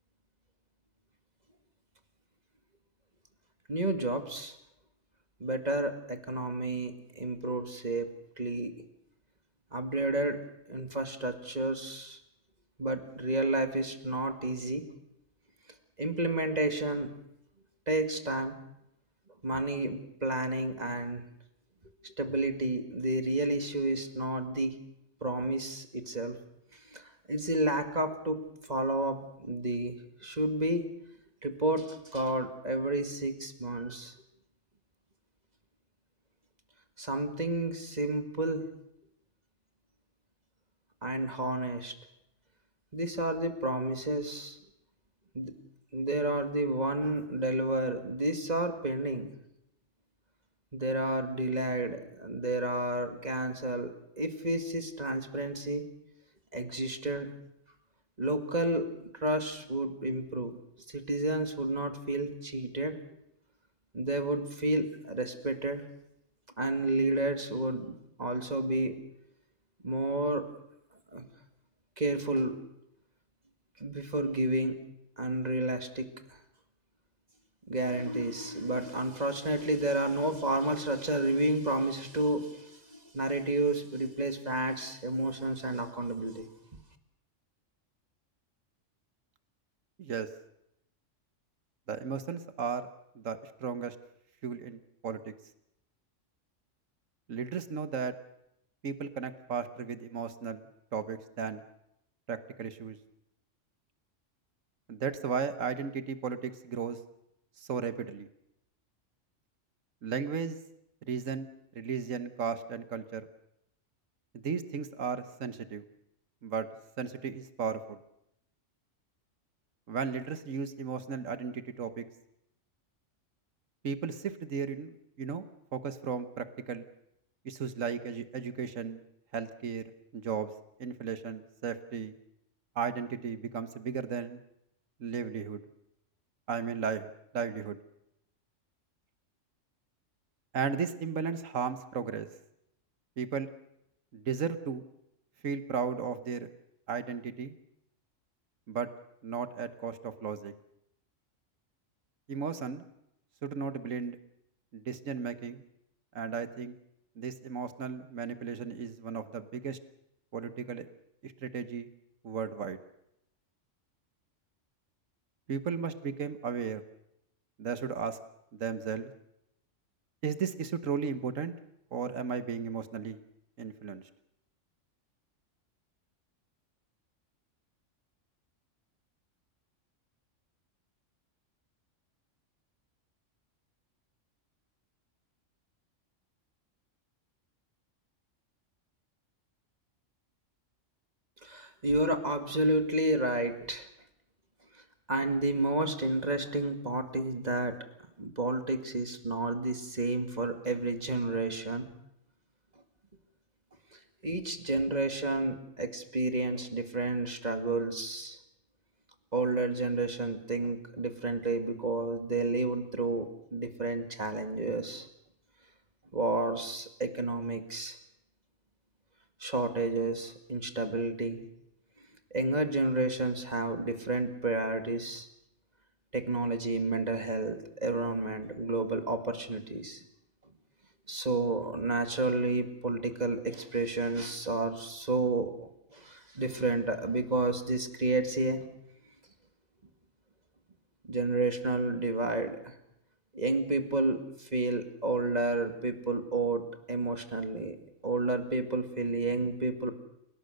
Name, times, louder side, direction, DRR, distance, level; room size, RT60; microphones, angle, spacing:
voice 1, 3.7-4.5 5.4-8.1 8.4-8.7 9.7-10.4 10.7-12.2 12.8-14.8 16.0-17.1 17.9-18.6 19.4-21.2 22.0-24.7 25.2-26.4 26.9-28.4 28.7-30.8 31.4-34.1 37.0-38.7 41.0-41.9 42.9-44.6 45.3-45.5 45.9-49.3 50.7-55.8 56.5-57.3 58.2-58.9 59.2-60.6 60.9-63.0 63.9-65.9 66.6-67.9 68.2-69.0 69.8-70.5 71.1-71.3 72.0-72.6 73.8-74.8 75.2-76.1 77.7-86.5 191.4-193.9 195.1-197.8 198.2-201.9 203.9-208.4 209.3-215.1 216.1-218.0 219.4-221.4 222.3-225.3 226.1-230.0 231.1-238.7 241.1-242.7 243.3-246.6 246.9-247.8 248.0-249.9, right 2 dB, 35° right, 6 dB, 2.3 m, -31 dB
voice 2, 91.9-92.9 93.2-94.0 94.4-95.3 97.3-98.1 98.8-100.6 100.9-101.6 102.3-103.0 104.9-107.0 107.6-108.3 110.0-110.6 111.1-111.5 111.8-113.2 114.4-115.8 116.4-116.7 117.0-118.0 119.9-122.0 123.8-125.4 125.7-126.9 127.5-129.0 129.3-129.8 130.1-130.5 130.8-132.1 132.8-134.4 135.0-135.6 136.5-137.8 140.5-142.3 143.2-143.5 144.1-144.8 145.4-146.5 146.9-147.6 148.7-148.9 149.2-150.5 152.3-152.8 153.4-154.2 154.7-155.6 156.2-156.8 157.2-159.8 160.3-160.9 161.2-161.9 162.2-162.8 165.5-166.8 167.6-168.2 168.5-169.1 170.2-171.5 171.9-173.2 173.6-174.0, right 6 dB, 85° right, 11 dB, 1.6 m, -35 dB
30.0 x 18.5 x 6.6 m, 0.79 s
omnidirectional pair, 1.3 m